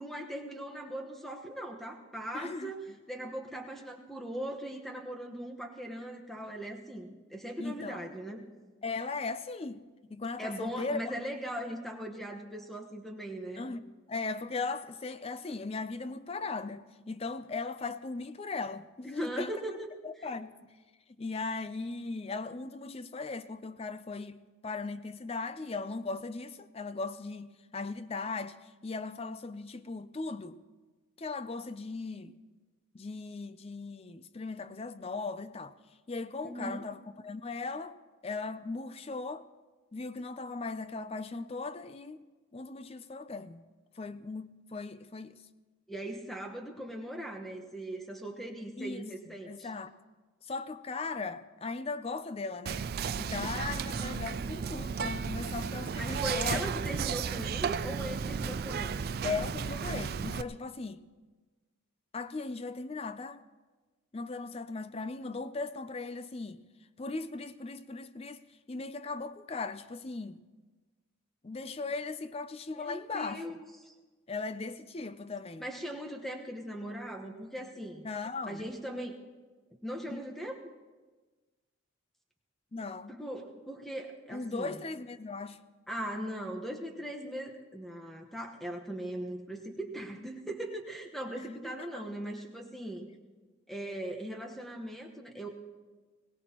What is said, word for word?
Um aí terminou o namoro, não sofre não, tá? Passa, daqui a pouco tá apaixonado por outro e tá namorando um, paquerando e tal. Ela é assim, é sempre Então, novidade, né? ela é assim. E quando ela É tá bom, solteira, mas é legal a gente estar rodeado de pessoas assim também, né? aham, é, porque ela, se- é assim, a minha vida é muito parada. Então, ela faz por mim e por ela. Tanta coisa que ela faz. E aí, ela- um dos motivos foi esse, porque o cara foi parando a intensidade e ela não gosta disso. Ela gosta de agilidade. E ela fala sobre, tipo, tudo. Que ela gosta de, de, de experimentar coisas novas e tal. E aí, como o cara não Uhum. estava acompanhando ela, ela murchou, viu que não estava mais aquela paixão toda e um dos motivos foi o término. Foi, mu- foi, foi isso. E aí, sábado, comemorar, né? Esse, essa solteirice aí Isso, recente. exato. Só que o cara ainda gosta dela, né? E tá indo atrás dela com tudo, querendo começar os próximos Mas foi ela que namorios. terminou com ele ou ele terminou com ela? Ela terminou com ele. E foi tipo assim: aqui a gente vai terminar, tá? Não tá dando certo mais pra mim. Mandou um textão pra ele assim: por isso, por isso, por isso, por isso, por isso. E meio que acabou com o cara. Tipo assim, deixou ele assim com a autoestima lá Meu embaixo. Deus. Ela é desse tipo também. Mas tinha muito tempo que eles namoravam? Porque assim, a Não, gente também. Não tinha muito tempo? não. Tipo, porque Uns dois, assim. três meses, eu acho. Ah, não, dois mil e três meses. Não, tá. Ela também é muito precipitada. Não, precipitada não, né? Mas tipo assim, é, relacionamento, né? Eu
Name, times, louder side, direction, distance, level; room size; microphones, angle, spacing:
voice 1, 0.0-8.5 10.4-13.7 19.0-19.9 36.4-36.8 45.9-49.7 56.0-59.1 72.7-73.6 73.8-73.9 75.6-78.1 78.5-79.2 79.8-80.7 83.1-84.8 85.9-93.1 93.7-95.5, right 1 dB, ahead, 1.2 m, -39 dB
voice 2, 2.3-2.7 7.6-8.1 8.8-9.8 10.1-11.0 13.6-19.8 20.0-20.5 21.2-28.6 28.8-30.6 31.2-32.4 32.9-35.7 36.1-39.4 39.9-42.2 42.5-43.6 44.0-45.4 48.8-49.0 49.5-49.9 50.4-52.9 53.2-56.6 58.4-58.6 59.2-61.0 62.1-63.4 64.1-66.6 67.0-70.4 71.4-73.4 74.3-75.7 78.0-78.7 80.1-80.2 82.7-83.1 84.3-85.6 91.4-92.0, left 3 dB, 30° left, 0.4 m, -38 dB
Whispering, 52.7-60.4, right 6 dB, 50° right, 0.3 m, -34 dB
22.0 x 17.5 x 3.0 m
head